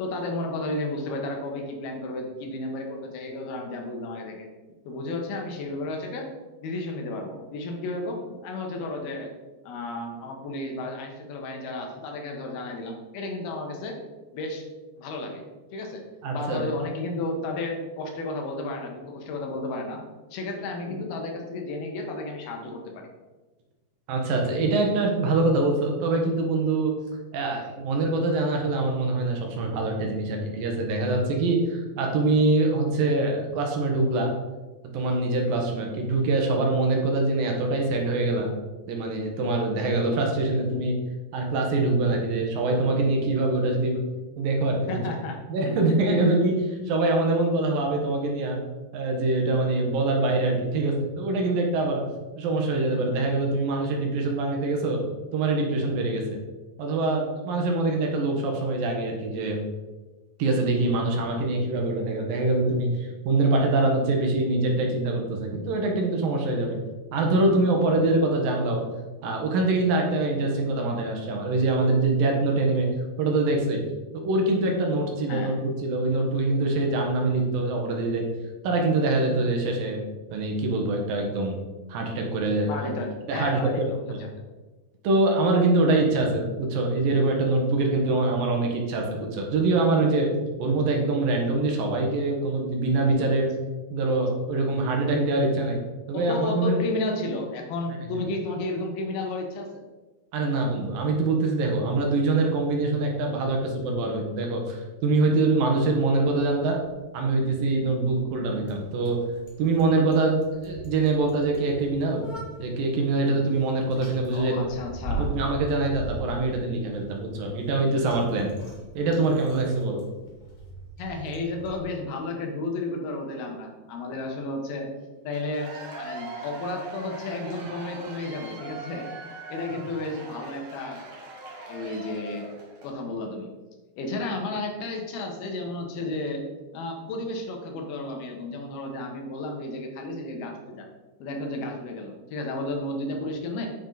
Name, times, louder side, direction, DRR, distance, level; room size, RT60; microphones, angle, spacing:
voice 1, 0.0-4.5 4.8-6.3 6.6-9.3 9.6-14.0 14.3-14.6 15.0-15.4 15.7-16.0 16.3-20.0 20.3-23.1 44.9-45.4 45.7-45.8 46.1-46.4 75.3-75.6 82.7-84.3 96.1-99.8 114.3-115.3 121.0-124.9 125.2-125.7 126.0-129.1 129.5-131.0 131.6-132.5 132.8-133.5 134.0-136.4 136.7-140.9 141.2-143.7, left 2 dB, 80° left, 2 dB, 3.1 m, -32 dB
voice 2, 16.2-16.6 24.1-26.9 27.3-34.3 34.9-38.5 38.9-41.0 41.3-44.0 44.4-45.0 45.5-48.6 48.9-52.0 52.4-55.0 55.3-56.2 56.8-59.6 60.4-66.8 67.1-68.8 69.2-72.9 73.2-73.8 74.1-78.3 78.6-80.0 80.3-81.6 81.9-82.9 83.3-83.8 84.1-84.2 85.0-90.3 90.6-93.5 93.9-95.8 96.1-96.8 100.3-106.8 107.1-109.2 109.6-112.2 112.6-114.6 115.1-118.5 118.9-120.0, right 2 dB, 70° right, 1 dB, 2.8 m, -24 dB
Bicycle, 105.6-121.8, right 1 dB, 30° left, 0.8 m, -40 dB
Cheering / Applause / Crowd, 125.3-133.0, right 2 dB, 55° right, 1.5 m, -41 dB
9.3 x 5.8 x 4.0 m, 1.2 s
omnidirectional pair, 4.4 m